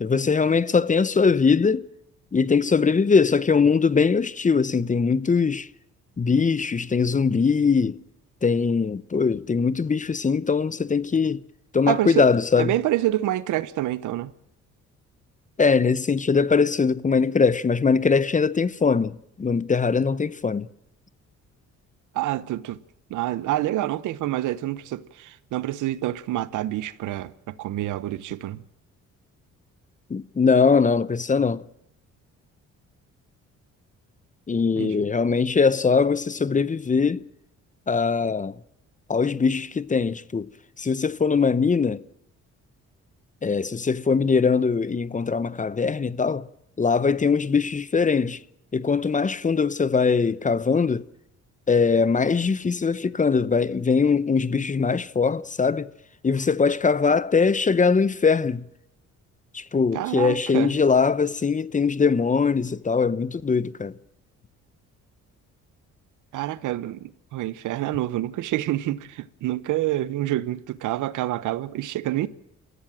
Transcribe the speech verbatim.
Você realmente só tem a sua vida e tem que sobreviver. Só que é um mundo bem hostil, assim, tem muitos bichos, tem zumbi, tem, pô, tem muito bicho assim, então você tem que Ah, tomar parece- cuidado, é sabe? bem parecido com Minecraft também, então, né? É, nesse sentido é parecido com Minecraft, mas Minecraft ainda tem fome. No Terraria não tem fome. Ah, tu, tu... Ah, ah, legal, não tem fome, mas aí tu não precisa, não precisa então, tipo, matar bicho pra, pra comer algo do tipo, né? Não, não, não precisa não. E Entendi. realmente é só você sobreviver a, aos bichos que tem. Tipo, se você for numa mina, é, se você for minerando e encontrar uma caverna e tal, lá vai ter uns bichos diferentes. E quanto mais fundo você vai cavando, é mais difícil vai ficando. Vai, vem um- uns bichos mais fortes, sabe? E você pode cavar até chegar no inferno. Tipo, que é cheio Caraca! de lava assim e tem uns demônios e tal. É muito doido, cara. Caraca, o inferno é novo. Eu nunca cheguei. Nunca vi um joguinho que tu cava, cava, cava e chega no inferno.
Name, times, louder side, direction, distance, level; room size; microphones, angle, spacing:
voice 1, 0.0-1.9 2.3-5.7 6.2-8.0 8.4-11.4 11.7-12.7 15.6-20.7 30.1-31.6 34.5-37.2 37.9-38.6 39.1-40.5 40.8-42.0 43.4-46.5 46.8-48.4 48.7-51.0 51.7-55.9 56.2-58.7 59.5-63.9, left 5 dB, 25° left, 0.8 m, -21 dB
voice 2, 11.9-12.3 12.6-14.3 22.1-22.8 23.1-28.6 34.8-35.1 59.9-60.7 66.3-72.3, right 14 dB, 85° right, 1.1 m, -27 dB
28.5 x 15.0 x 7.5 m
cardioid pair, 90°, 30 cm